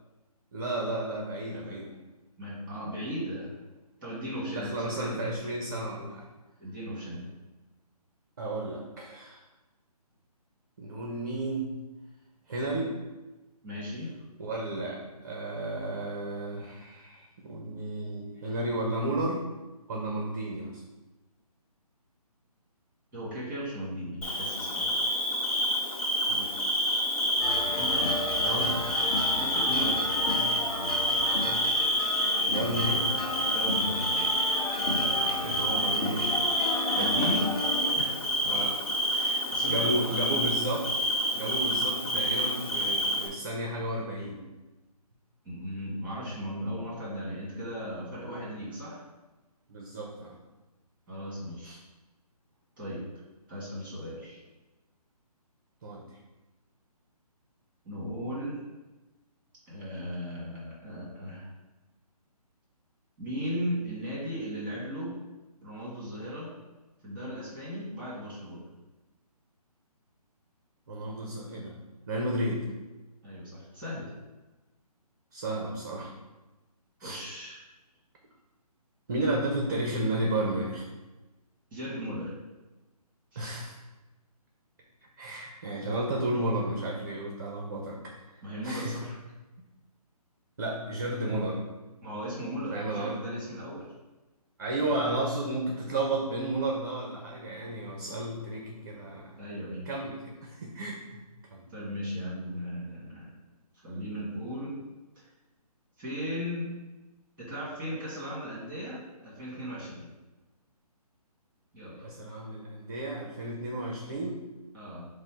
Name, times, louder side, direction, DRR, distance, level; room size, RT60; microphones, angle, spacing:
voice 1, 0.5-1.9 4.4-6.2 8.4-9.4 10.8-11.7 12.5-13.0 14.4-19.5 19.9-20.8 26.3-26.5 28.5-28.9 32.5-33.1 35.4-36.3 36.6-37.1 38.4-38.8 39.0-39.2 39.6-40.8 41.3-44.4 49.7-50.4 51.6-51.8 55.8-56.0 70.9-71.8 72.1-72.6 75.3-76.1 77.0-77.2 79.1-80.9 83.4-83.7 85.2-88.1 88.6-89.0 90.6-91.6 92.7-93.2 94.6-99.3 99.9-101.2 101.5-101.6 112.0-114.4, right 1 dB, 30° right, -1 dB, 0.5 m, -33 dB
voice 2, 2.4-3.6 4.0-5.4 6.6-7.3 13.6-14.1 23.1-24.9 27.6-28.6 29.4-30.1 33.5-34.0 36.9-37.5 37.9-38.6 39.1-40.5 45.4-49.0 51.1-51.7 52.8-53.0 53.5-54.4 57.8-58.6 59.7-61.5 63.2-65.1 65.6-66.5 67.0-68.7 73.2-74.1 77.0-77.6 81.7-82.3 83.3-83.5 88.4-89.1 92.0-93.8 99.4-99.9 101.7-103.3 103.8-104.7 106.0-106.7 107.4-110.1 111.7-112.1 114.7-115.1, equal, 5° right, -7 dB, 1.5 m, -37 dB
Bird / Cricket, 24.2-43.3, equal, 60° left, 0.9 m, -28 dB
sound 1, 27.4-37.9, left 2 dB, 40° left, 1.2 m, -33 dB
5.1 x 2.0 x 4.4 m, 1.1 s
hypercardioid pair, 165°, 20 cm